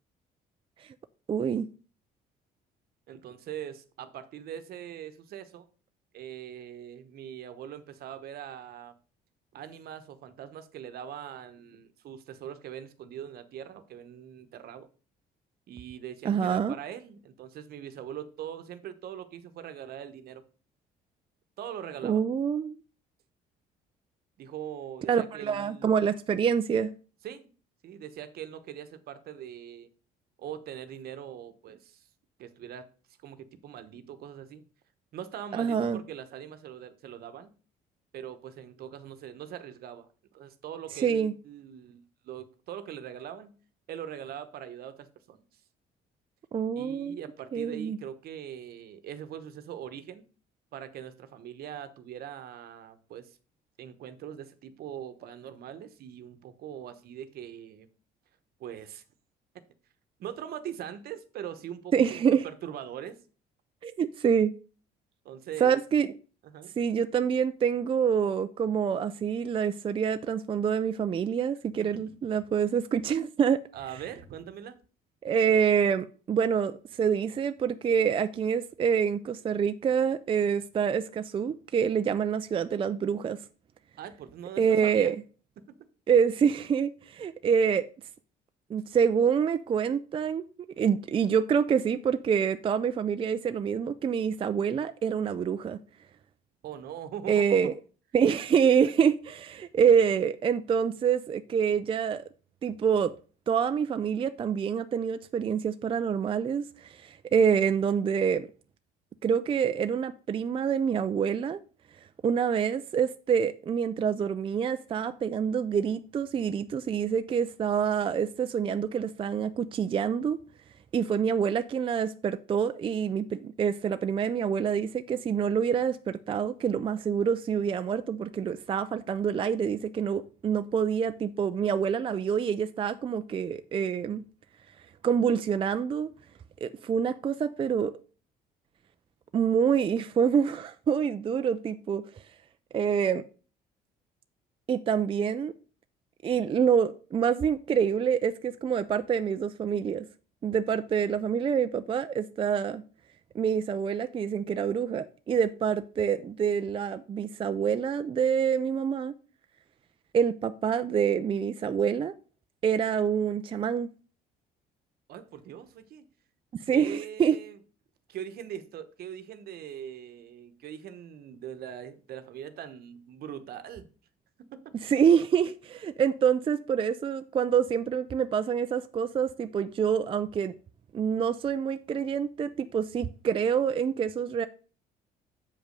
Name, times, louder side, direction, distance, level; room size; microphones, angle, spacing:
voice 1, 1.3-1.7 16.2-16.7 22.0-22.8 25.1-26.9 35.5-36.0 41.0-41.3 46.5-47.2 47.5-48.0 61.9-62.5 63.8-64.5 65.6-66.1 66.8-73.6 75.2-83.4 84.6-85.2 86.1-87.9 88.7-90.4 90.8-95.8 97.3-97.7 98.1-102.2 102.6-103.1 103.5-108.5 109.2-111.6 112.2-120.4 120.9-134.2 135.0-136.1 136.6-138.0 139.3-142.1 142.7-143.2 144.7-145.5 146.2-150.1 150.4-152.8 153.3-159.1 160.1-162.1 162.6-163.9 166.5-167.4 174.8-180.5 180.9-184.5, right 7 dB, 30° right, 0.4 m, -26 dB
voice 2, 3.1-5.6 6.1-8.9 9.5-14.9 15.7-20.4 21.6-22.2 24.4-26.0 27.2-27.5 27.8-29.9 30.4-32.0 32.4-32.9 33.2-34.6 35.1-37.5 38.1-40.1 40.3-43.5 43.9-45.4 46.8-50.2 50.7-53.4 53.8-57.9 58.6-59.0 60.2-63.2 65.2-65.8 66.4-66.7 73.7-74.8 84.0-85.1 85.6-85.8 96.6-97.5 165.1-166.1 166.7-167.6 168.1-173.9 174.5-174.7, right 10 dB, 65° right, 1.0 m, -42 dB
7.5 x 5.2 x 5.2 m
cardioid pair, 110°, 17 cm